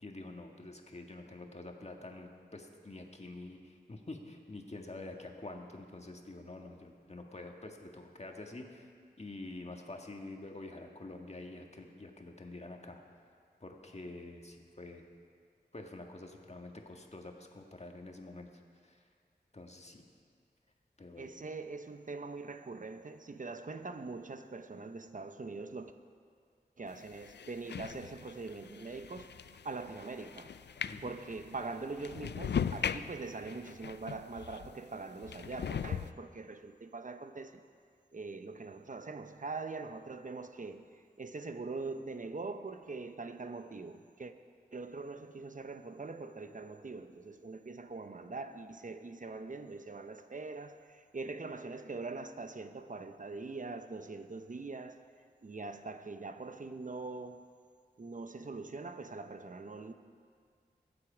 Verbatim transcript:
Y él dijo, no, pues es que yo no tengo toda esa plata, ni, pues, ni aquí, ni, ni, ni quién sabe de aquí a cuánto. Entonces digo, no, no, yo, yo no puedo, pues le tocó quedarse así. Y más fácil luego viajar a Colombia y a que, y a que lo tendieran acá. Porque sí fue, pues, fue una cosa supremamente costosa, pues como para él en ese momento. Entonces sí, pero bueno. Ese es un tema muy recurrente. Si te das cuenta, muchas personas de Estados Unidos lo que que hacen es venir a hacerse procedimientos médicos a Latinoamérica, porque pagándolo ellos mismos, aquí pues les sale muchísimo más barato, más barato que pagándolos allá. ¿Por qué? Pues porque resulta y pasa y acontece eh, lo que nosotros hacemos. Cada día nosotros vemos que este seguro denegó porque tal y tal motivo, que el otro no se quiso hacer responsable por tal y tal motivo. Entonces uno empieza como a mandar y se, y se van viendo y se van las esperas, y hay reclamaciones que duran hasta ciento cuarenta días, doscientos días, y hasta que ya por fin no, no se soluciona, pues a la persona no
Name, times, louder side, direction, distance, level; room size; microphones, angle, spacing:
voice 1, 0.0-8.9 9.2-13.0 13.6-15.0 15.7-18.5 18.8-19.0 19.5-20.0 21.0-21.3 30.8-31.1, left 2 dB, 40° left, 1.6 m, -47 dB
voice 2, 21.2-25.9 26.8-29.3 29.6-30.5 31.0-37.6 38.1-44.3 44.7-55.0 55.4-57.5 58.0-59.9, right 3 dB, 50° right, 0.8 m, -43 dB
sound 1, 26.9-34.8 35.2-36.1, left 7 dB, 80° left, 0.4 m, -39 dB
21.5 x 7.8 x 5.0 m
wide cardioid pair, 55°, 17 cm